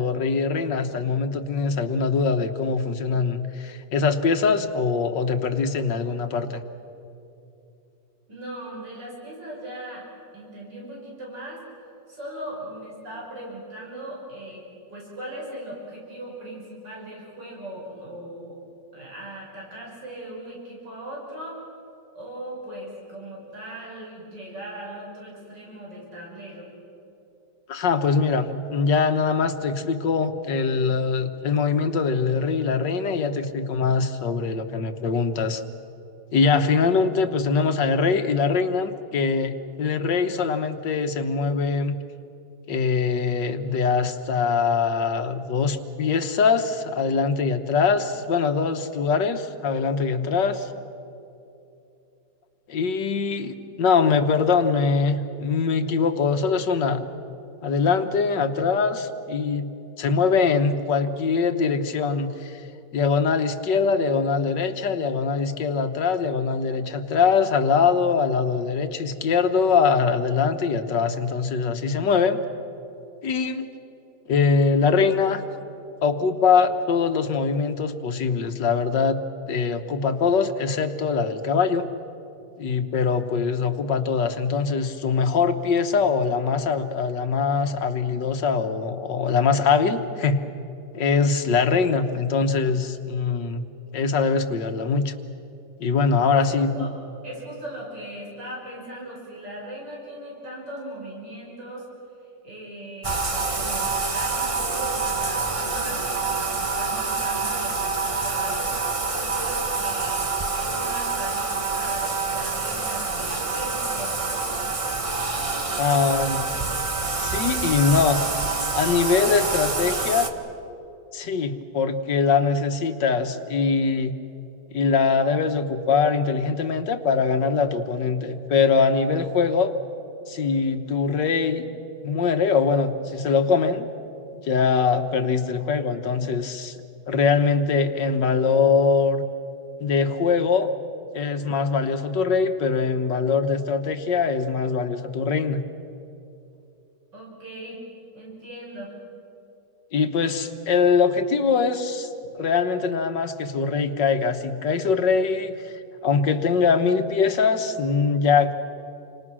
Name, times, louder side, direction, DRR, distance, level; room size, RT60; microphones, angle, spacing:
voice 1, 0.0-6.6 27.7-35.6 36.3-42.0 42.7-50.7 52.7-57.0 57.6-59.7 60.0-62.6 62.9-72.4 73.2-73.7 74.3-75.4 76.0-79.2 79.5-81.9 82.6-90.4 90.9-93.6 93.9-95.1 95.8-96.9 115.8-116.5 117.2-118.2 118.7-120.3 121.1-124.2 124.7-129.7 130.3-131.6 132.0-133.9 134.4-139.2 139.8-140.7 141.1-145.6 149.9-152.1 152.3-155.7 156.0-158.5, left 5 dB, 85° left, 7 dB, 1.9 m, -22 dB
voice 2, 8.3-10.0 10.3-11.6 12.1-14.6 14.9-18.6 18.9-21.6 22.1-26.7 96.3-96.9 97.2-101.9 102.4-108.8 109.1-110.3 110.6-114.5 147.1-147.8 148.1-148.9 152.2-152.3, right 1 dB, 90° right, -4 dB, 6.8 m, -38 dB
Bathtub (filling or washing), 103.0-120.3, right 3 dB, 25° right, 1.0 m, -27 dB
29.5 x 25.5 x 6.2 m, 2.8 s
omnidirectional pair, 1.9 m